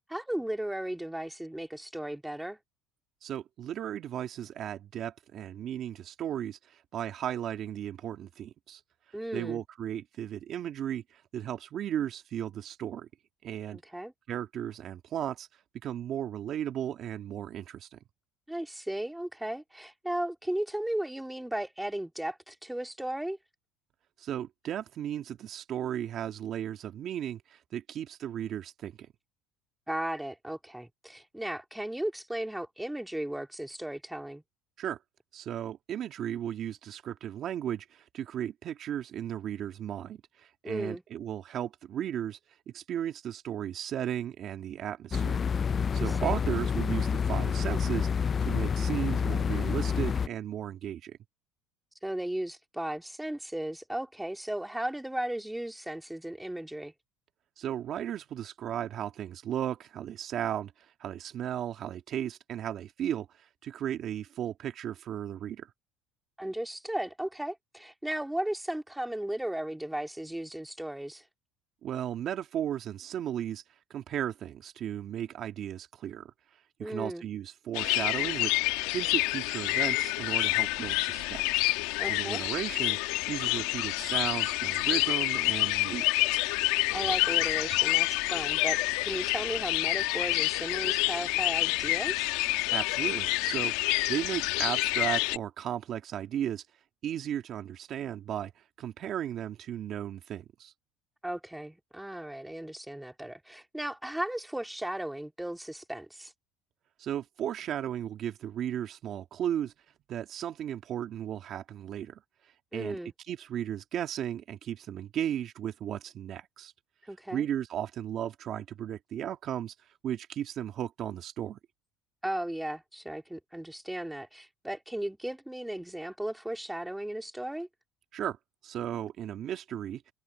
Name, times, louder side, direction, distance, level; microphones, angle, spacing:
voice 1, 0.1-2.6 9.1-9.6 13.7-14.1 18.5-23.4 29.9-34.4 40.6-41.0 45.9-46.4 52.0-56.9 66.4-71.2 76.8-77.2 82.0-82.4 86.9-92.3 101.2-106.3 112.7-113.1 117.1-117.5 122.2-127.7, right 1 dB, 5° right, 2.8 m, -35 dB
voice 2, 3.2-8.8 9.3-13.1 13.4-13.8 14.3-15.5 15.8-18.0 24.2-29.1 34.8-35.0 35.3-42.4 42.7-45.4 45.9-48.1 48.4-51.2 57.6-65.7 71.8-73.6 73.9-76.3 76.8-81.7 82.1-83.0 83.3-86.1 92.7-93.7 94.1-96.7 97.0-100.7 107.0-109.7 110.1-112.2 112.7-113.0 113.3-116.7 117.3-119.7 120.0-121.6 128.1-128.4 128.6-130.0, right 10 dB, 45° right, 1.8 m, -35 dB
sound 1, 45.1-50.3, left 6 dB, 30° left, 0.3 m, -28 dB
sound 2, 77.7-95.4, left 21 dB, 80° left, 1.9 m, -28 dB
supercardioid pair, 110°, 0 cm